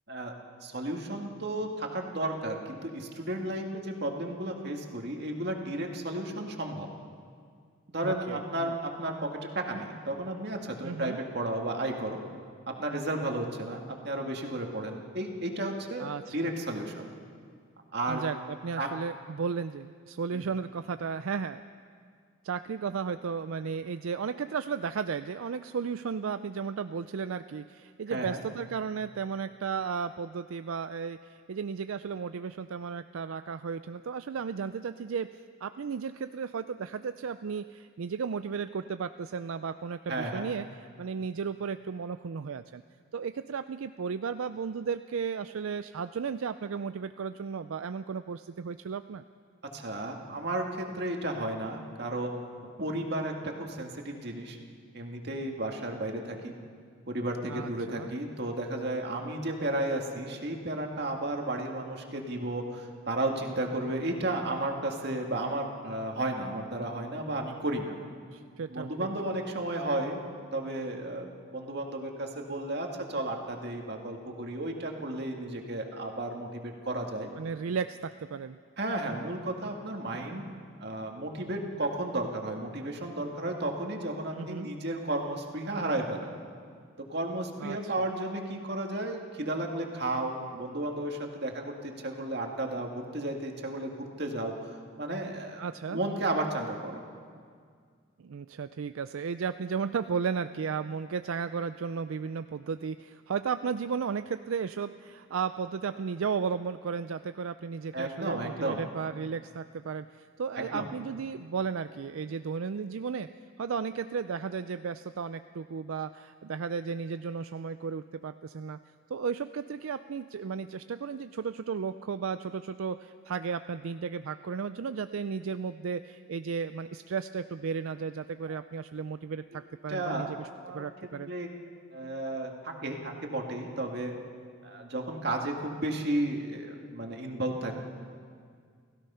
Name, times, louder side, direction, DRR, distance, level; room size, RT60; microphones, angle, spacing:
voice 1, 0.6-6.9 7.9-12.2 12.7-17.1 17.9-18.2 18.8-18.9 20.3-20.4 28.1-28.4 40.1-40.5 49.7-52.4 52.8-54.6 54.9-56.5 57.1-68.0 68.7-77.3 78.8-80.4 80.8-86.3 87.1-94.7 95.0-95.6 95.9-97.0 107.9-108.8 110.6-110.9 129.9-130.3 130.6-130.9 131.3-131.5 131.9-134.1 134.6-137.8, right 1 dB, 50° right, 2 dB, 2.1 m, -33 dB
voice 2, 8.0-8.7 10.8-11.2 16.0-16.5 18.1-21.6 22.4-35.3 35.6-40.6 41.0-42.8 43.1-49.2 57.5-58.1 68.3-69.1 77.4-78.6 84.3-84.7 87.6-87.9 95.6-96.0 98.2-113.3 113.6-118.8 119.1-131.3, right 6 dB, 80° right, 11 dB, 0.4 m, -34 dB
29.5 x 16.0 x 5.7 m, 2.1 s
head